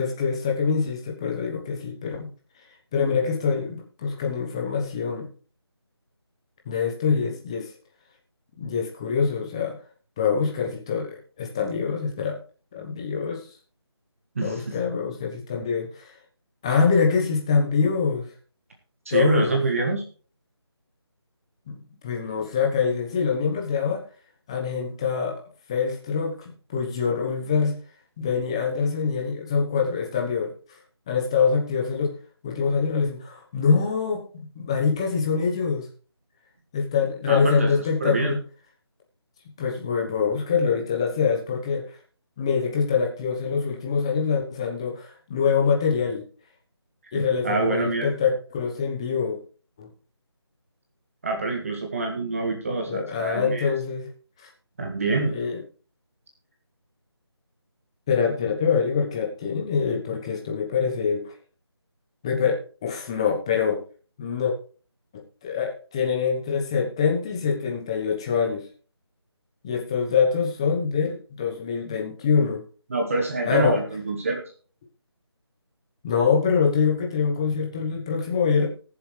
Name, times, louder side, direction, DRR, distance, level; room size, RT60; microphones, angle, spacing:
voice 1, 0.0-2.3 2.9-5.3 6.6-7.7 8.6-9.8 10.2-12.4 12.7-13.4 14.4-16.1 16.6-18.3 19.1-19.6 21.7-21.8 22.0-24.0 24.5-25.4 25.7-27.8 28.2-30.5 31.1-32.1 32.4-35.9 36.7-38.4 39.6-41.8 42.4-46.2 47.1-49.4 49.8-49.9 52.9-54.1 54.4-54.5 55.3-55.6 58.1-61.3 62.2-63.8 64.2-64.5 65.1-68.6 69.6-72.6 73.4-73.8 76.0-78.7, left 6 dB, 10° left, 0 dB, 1.1 m, -24 dB
voice 2, 14.3-14.8 19.0-20.0 37.3-37.7 38.0-38.3 47.1-48.1 51.2-53.7 54.8-55.3 72.9-74.4, right 3 dB, 30° right, 2 dB, 1.5 m, -26 dB
19.0 x 7.2 x 3.3 m, 0.38 s
figure-of-eight pair, 170°, 14 cm